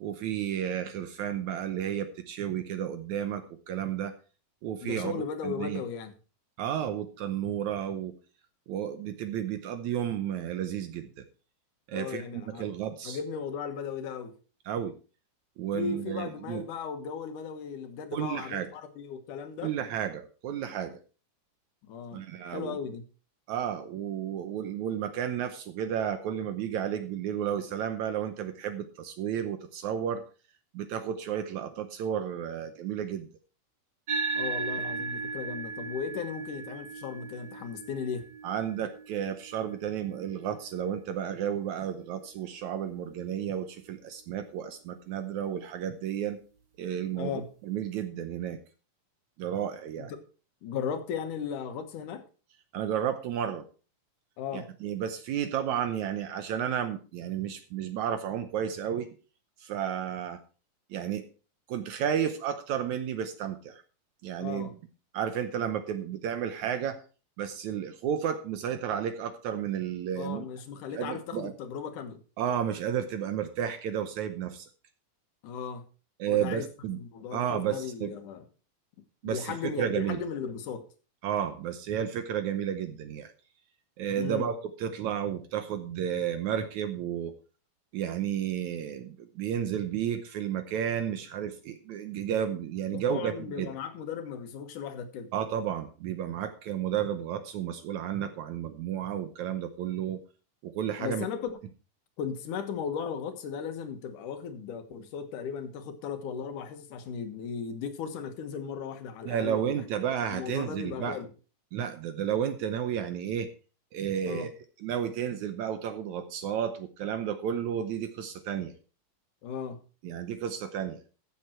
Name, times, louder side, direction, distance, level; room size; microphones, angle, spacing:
voice 1, 0.0-4.1 4.6-5.8 6.6-8.1 8.7-11.3 11.9-13.2 14.7-14.9 15.6-16.6 18.1-18.7 19.6-21.0 22.1-22.8 23.5-30.2 30.7-33.3 38.4-46.4 46.8-48.6 49.4-50.1 52.7-53.6 54.5-59.1 59.6-60.4 60.9-61.2 61.7-63.8 64.2-64.7 65.1-67.0 67.4-70.5 70.9-71.5 72.4-74.7 76.2-77.0 77.3-78.1 79.2-80.2 81.2-83.3 84.0-87.3 87.9-93.7 95.3-100.2 100.6-101.3 109.3-111.2 111.7-113.5 113.9-114.5 114.8-118.7 120.0-121.0, right 9 dB, 75° right, 1.9 m, -32 dB
voice 2, 4.8-6.1 11.9-12.7 13.0-14.3 15.7-19.7 21.8-22.2 22.5-23.0 34.4-38.3 47.2-47.5 50.0-50.1 50.6-52.2 54.4-54.7 64.4-64.7 70.2-72.2 75.4-75.9 76.3-76.7 76.9-78.4 79.2-80.8 84.2-84.5 92.9-95.3 101.0-101.6 102.2-109.8 110.3-111.3 114.3-114.5 119.4-119.8, left 6 dB, 65° left, 2.7 m, -36 dB
sound 1, 34.1-42.8, right 4 dB, 55° right, 1.0 m, -38 dB
14.0 x 7.1 x 4.4 m
omnidirectional pair, 4.0 m